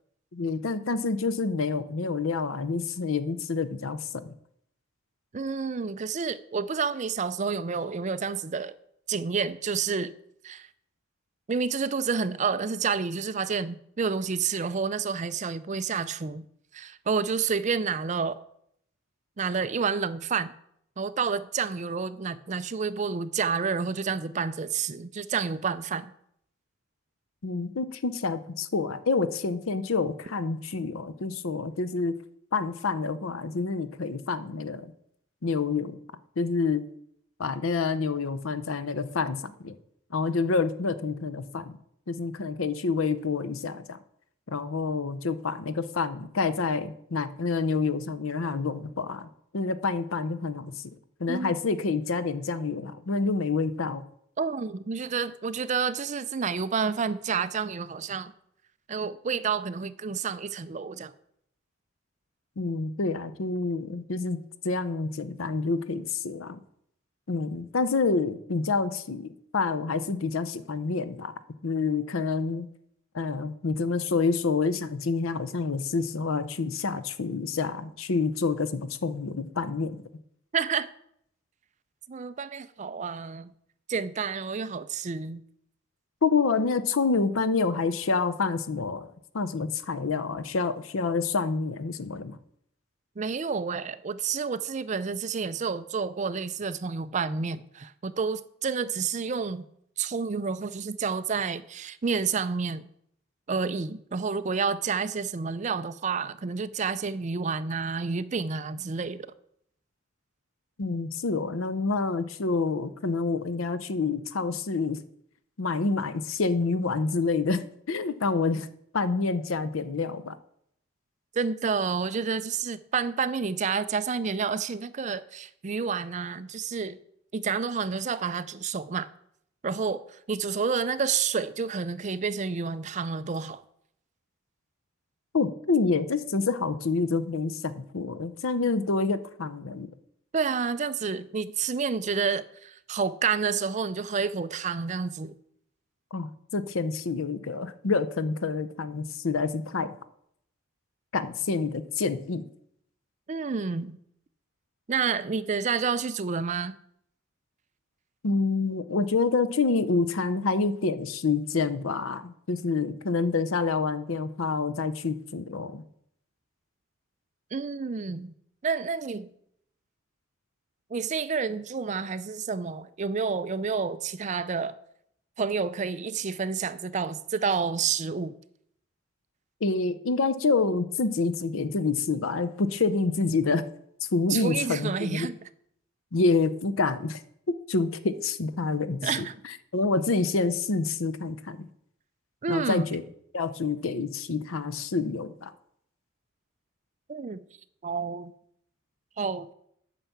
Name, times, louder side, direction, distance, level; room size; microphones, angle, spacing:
voice 1, 0.3-4.3 27.4-32.2 32.5-34.9 35.4-36.0 36.4-36.8 37.4-39.8 40.1-41.8 42.1-44.0 44.5-50.9 51.2-54.0 62.6-64.4 64.6-66.6 67.3-71.3 71.6-72.7 73.1-80.0 86.2-92.4 110.8-115.0 115.6-118.7 118.9-120.3 135.3-139.9 146.1-149.9 151.1-152.4 158.2-165.8 179.6-183.6 184.1-185.3 186.1-187.2 187.5-191.7 192.5-193.0 193.3-195.5, left 4 dB, 85° left, 0.7 m, -28 dB
voice 2, 5.3-8.7 9.1-10.1 10.4-10.7 11.5-16.5 16.7-18.4 19.4-20.5 21.0-26.1 51.3-51.6 54.4-58.3 58.9-61.1 80.5-80.9 82.1-83.5 83.9-85.4 93.2-99.7 100.0-102.9 103.5-109.3 121.3-127.0 127.3-129.1 129.6-133.6 140.3-145.3 153.3-154.0 154.9-156.7 167.5-168.3 168.6-169.3 170.9-174.8 175.4-178.4 184.3-185.4 189.0-189.4 192.4-192.9 197.1-197.4 197.8-198.3 199.2-199.5, right 5 dB, 35° right, 0.4 m, -29 dB
9.0 x 5.7 x 7.2 m
head